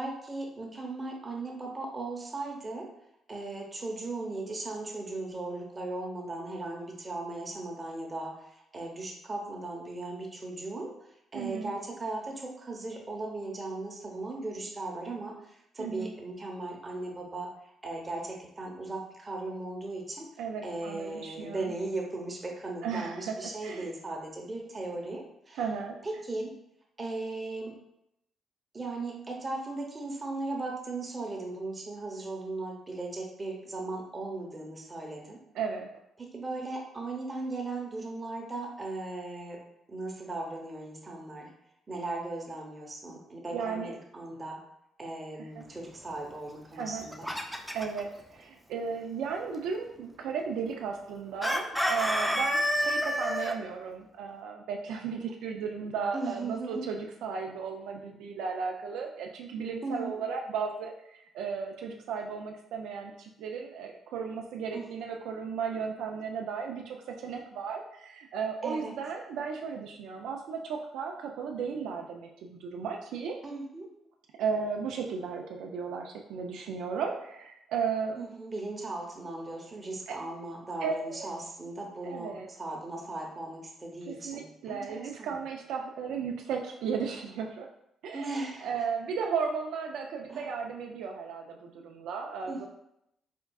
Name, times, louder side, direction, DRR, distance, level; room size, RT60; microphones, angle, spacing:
voice 1, 0.0-2.9 3.3-8.3 8.7-10.9 11.3-17.5 17.8-20.3 20.6-25.2 25.5-25.6 26.0-26.5 27.0-27.7 28.7-35.4 36.3-39.6 39.9-41.5 41.9-44.6 45.0-47.3 56.1-56.9 59.8-60.1 64.7-64.8 68.6-68.9 73.4-73.9 78.2-85.4 88.1-88.7 90.3-90.5 92.5-92.7, right 2 dB, 25° right, -1 dB, 0.8 m, -37 dB
voice 2, 11.3-11.7 15.8-16.1 20.4-21.7 22.8-23.4 23.6-23.9 25.6-26.0 35.5-35.9 43.5-43.9 45.6-45.7 46.7-47.1 47.7-73.4 74.4-78.2 80.1-80.2 80.8-81.3 82.0-82.5 84.1-87.7 88.0-88.3 88.6-92.7, right 6 dB, 85° right, 2 dB, 0.3 m, -35 dB
Chicken rooster, 46.8-48.0 51.4-53.5, equal, ahead, 0.4 m, -29 dB
4.3 x 2.3 x 2.3 m, 0.79 s
cardioid pair, 90°, 0 cm